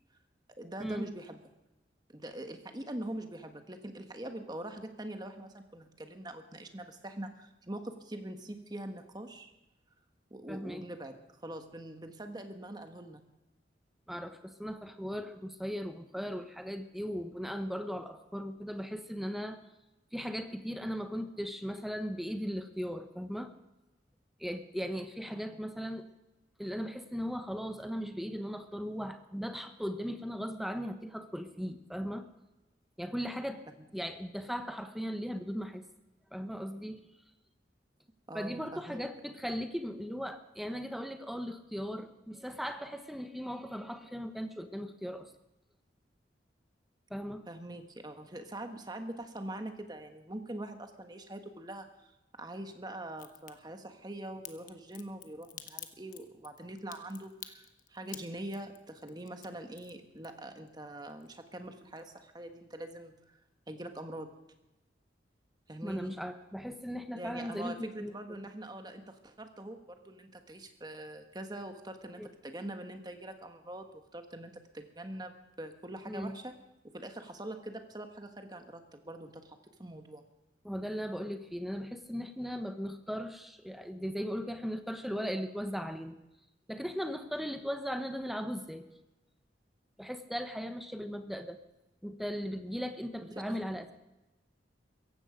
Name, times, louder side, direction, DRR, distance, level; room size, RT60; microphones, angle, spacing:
voice 1, 0.6-1.4 2.1-9.5 10.3-13.2 25.3-25.6 38.3-39.0 47.5-52.1 52.4-63.4 63.7-64.3 65.7-66.2 67.2-73.9 74.1-76.5 76.9-80.2 93.2-93.8, right 1 dB, 20° right, 6 dB, 1.4 m, -43 dB
voice 2, 10.5-10.8 14.1-19.6 20.1-23.5 24.4-26.1 26.6-32.3 33.0-33.6 33.9-35.8 36.3-37.0 38.3-45.3 47.1-47.4 65.8-68.1 72.2-72.3 76.1-76.3 80.6-86.2 86.7-88.9 90.0-91.6 92.0-93.9, equal, ahead, 8 dB, 1.0 m, -38 dB
Crack, 53.1-53.5 54.4-60.7 61.0-61.7 62.0-62.1, left 11 dB, 45° left, 1.2 m, -48 dB
16.5 x 15.0 x 5.1 m, 0.99 s
head